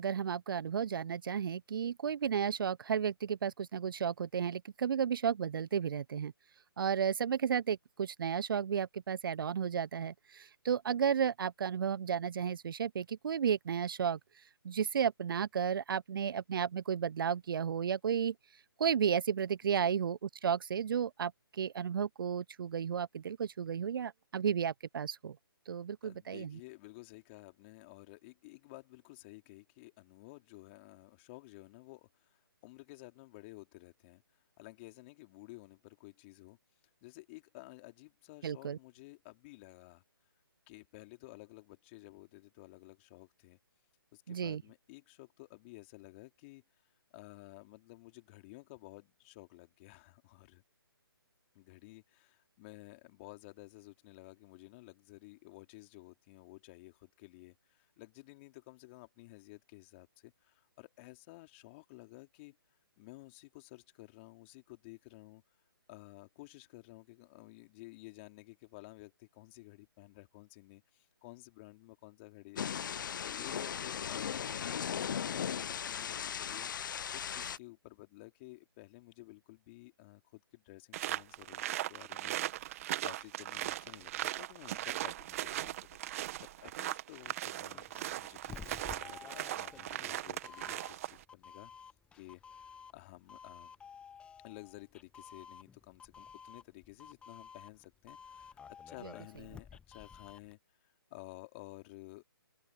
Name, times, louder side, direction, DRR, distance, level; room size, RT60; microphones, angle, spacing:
voice 1, 0.0-6.3 6.8-14.2 14.6-18.3 18.8-25.4 25.7-26.6 38.4-38.8 44.3-44.6, right 7 dB, 60° right, 0.4 m, -33 dB
voice 2, 26.0-34.2 34.6-36.6 37.0-40.0 40.7-43.6 44.1-46.6 47.1-50.6 51.5-62.6 63.0-65.4 65.9-76.7 77.1-86.0 86.4-91.7 92.1-93.7 94.4-100.6 101.1-102.2, left 22 dB, 30° left, 3.1 m, -53 dB
Thunder / Rain, 72.6-77.6, left 8 dB, 55° left, 0.7 m, -37 dB
sound 1, 80.9-91.2, right 14 dB, 35° right, 1.4 m, -39 dB
Doorbell, 87.7-100.5, left 6 dB, 10° left, 0.9 m, -53 dB
open air
hypercardioid pair, 145°, 13 cm